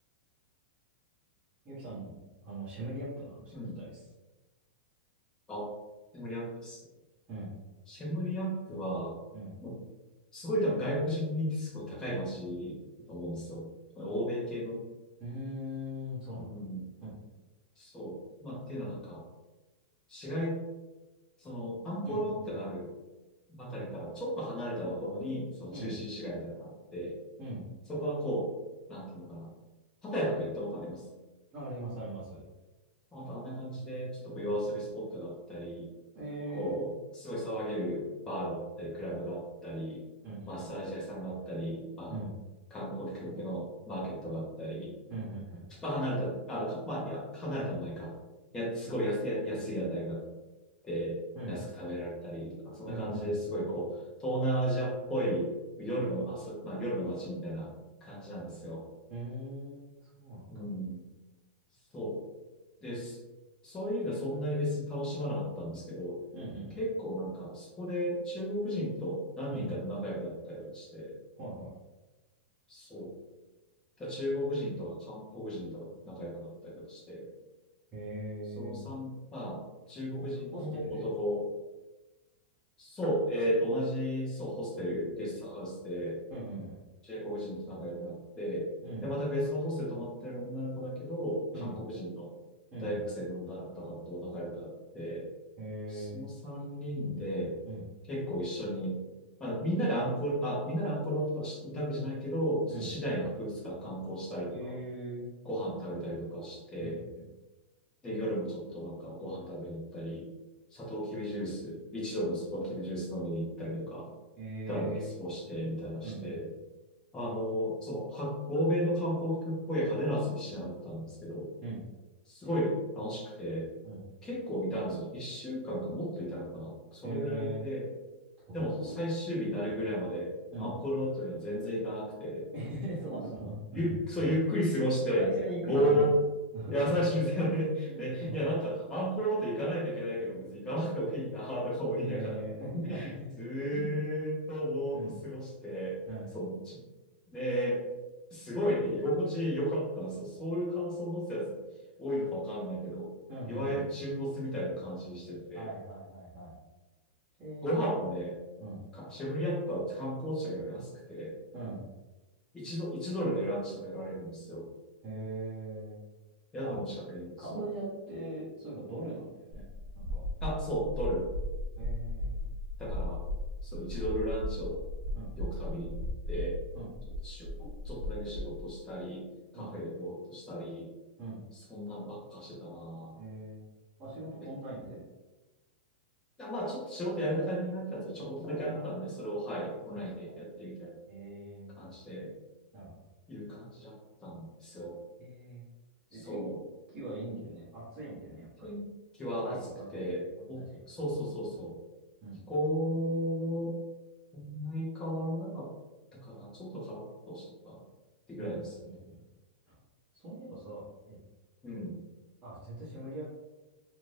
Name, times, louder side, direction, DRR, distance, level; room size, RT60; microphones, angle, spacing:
voice 1, 1.6-4.1 7.3-7.5 9.3-9.6 15.2-16.5 17.0-17.1 22.0-22.5 25.7-25.9 27.4-27.7 31.5-32.4 36.1-36.8 40.2-40.7 42.1-42.3 45.1-45.7 51.3-51.6 52.9-53.3 59.1-60.6 66.3-66.8 69.6-69.7 71.4-71.7 77.9-78.8 80.1-81.1 86.3-86.8 88.8-89.1 91.5-91.7 92.7-93.1 95.6-96.2 97.6-97.8 102.7-102.9 104.5-105.3 106.8-107.2 114.4-115.1 116.0-116.4 121.6-121.8 123.8-124.0 127.0-127.6 128.4-129.0 130.5-130.7 132.5-134.0 135.2-136.1 136.5-137.0 137.9-138.4 142.0-143.3 143.6-144.0 144.9-145.1 146.1-146.3 153.3-153.9 155.5-156.5 157.4-157.8 158.6-158.8 161.5-161.8 165.0-166.0 166.6-166.7 167.4-169.6 169.9-170.2 171.8-172.4 175.1-175.3 176.7-176.9 179.5-179.8 181.2-181.4 183.2-183.6 184.0-185.0 188.7-189.1 190.2-190.3 191.1-191.7 192.7-192.9 195.2-195.7 196.1-196.5 196.9-198.7 199.4-200.0 200.4-201.1 202.2-202.4 208.4-209.2 209.7-209.8 210.1-211.2 211.7-211.9 212.4-213.4, right 1 dB, 20° right, -11 dB, 1.1 m, -41 dB
voice 2, 6.1-6.8 7.9-9.2 9.6-9.8 10.3-12.8 13.1-13.7 13.9-14.8 16.4-16.9 17.8-19.2 20.1-20.6 21.4-22.9 23.5-27.2 27.9-28.5 28.9-29.5 30.0-31.0 33.1-35.9 36.5-36.9 37.1-40.0 40.5-42.2 42.7-45.0 45.8-48.1 48.5-50.2 50.8-51.2 51.5-55.5 55.8-57.7 58.0-58.8 60.5-61.0 61.9-62.2 62.8-63.2 63.6-66.2 66.8-71.1 72.7-73.1 74.0-77.3 78.6-79.6 79.9-81.4 82.8-86.2 87.0-88.7 89.0-92.3 92.8-95.3 95.9-97.6 98.1-99.0 99.4-104.7 105.4-107.0 108.0-110.2 110.7-114.1 114.7-116.5 117.1-121.5 122.3-123.7 124.2-127.9 128.5-130.3 130.6-132.5 133.7-135.3 135.6-136.1 136.7-142.4 143.0-143.1 143.4-146.0 146.3-146.8 147.3-147.8 148.3-151.6 152.0-153.1 153.5-155.7 157.6-158.4 158.9-161.3 162.5-164.7 166.5-167.6 170.4-171.2 172.8-173.2 173.6-174.8 175.4-176.0 176.3-176.6 177.2-179.2 179.5-180.9 181.5-183.2 186.4-191.0 191.8-192.3 193.3-194.0 194.2-194.9 196.1-196.6 198.6-198.8 199.2-199.6 199.9-201.7 202.5-203.7 204.3-205.7 206.1-207.8 208.3-208.7 211.6-212.0, equal, 10° left, -5 dB, 0.8 m, -34 dB
sound 1, 169.5-178.7, left 1 dB, 50° right, 0.7 m, -36 dB
2.6 x 2.4 x 3.2 m, 1.1 s
supercardioid pair, 165°, 7 cm